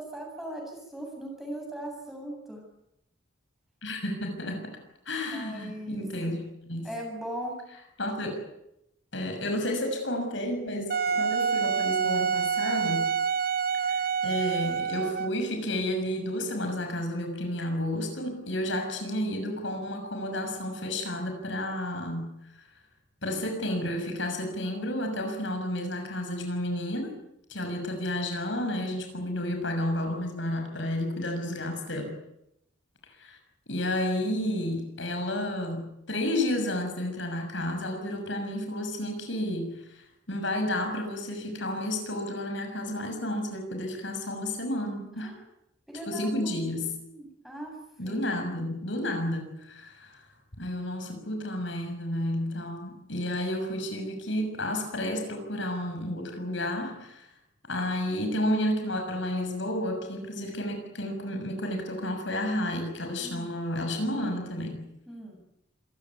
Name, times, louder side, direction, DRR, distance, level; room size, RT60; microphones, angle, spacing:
voice 1, 0.0-2.6 5.3-6.1 6.8-7.6 45.2-45.4 45.9-47.7 48.0-48.3 63.2-63.5 65.1-65.4, right 1 dB, ahead, 0 dB, 7.9 m, -39 dB
voice 2, 3.8-4.7 5.1-6.4 6.6-6.9 8.0-8.4 9.1-13.1 13.8-22.3 23.2-27.1 27.5-32.2 33.2-33.4 33.7-45.3 46.1-46.9 48.0-50.2 50.6-57.3 57.7-64.8, left 1 dB, 70° left, 5 dB, 6.4 m, -31 dB
Wind instrument woodwind instrument, 10.9-15.4, right 6 dB, 50° right, 1.0 m, -27 dB
27.5 x 17.0 x 9.6 m, 0.82 s
head